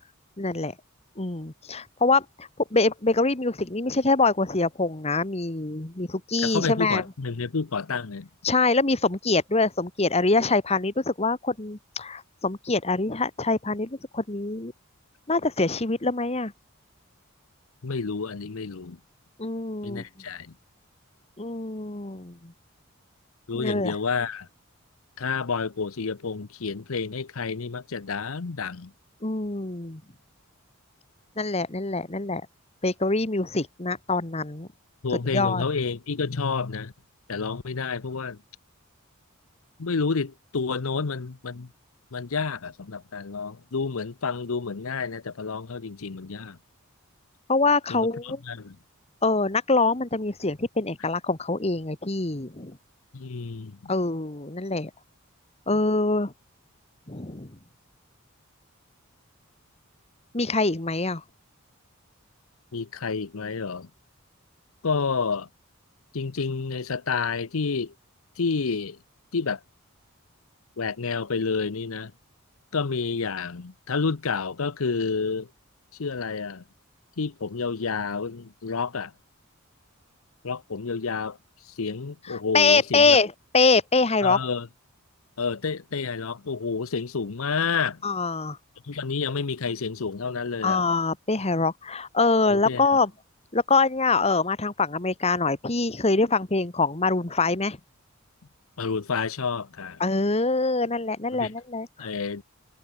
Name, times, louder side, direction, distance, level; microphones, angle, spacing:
voice 1, 0.4-0.7 1.2-7.0 8.4-14.7 15.3-16.5 19.4-20.0 21.4-22.5 23.5-23.9 29.2-30.0 31.4-32.4 32.8-34.7 35.3-35.7 47.5-48.4 49.2-52.8 53.9-54.9 55.7-56.3 57.1-57.5 60.3-61.2 82.3-84.4 88.0-88.6 90.6-93.1 93.5-97.8 100.0-102.1, left 3 dB, 30° left, 1.4 m, -24 dB
voice 2, 6.4-8.3 17.8-19.0 19.8-20.5 23.5-24.5 25.2-28.9 35.0-36.9 37.3-38.4 39.8-41.7 42.1-46.6 47.9-48.8 53.1-53.9 62.7-63.9 64.8-65.5 66.1-67.9 68.4-69.0 69.3-69.6 70.8-72.1 72.7-75.5 76.0-76.6 77.2-79.1 80.4-81.4 81.7-83.2 84.2-84.7 85.4-88.0 88.8-90.9 92.5-93.0 98.8-100.0 101.3-101.5 102.0-102.4, left 5 dB, 75° left, 0.8 m, -29 dB
head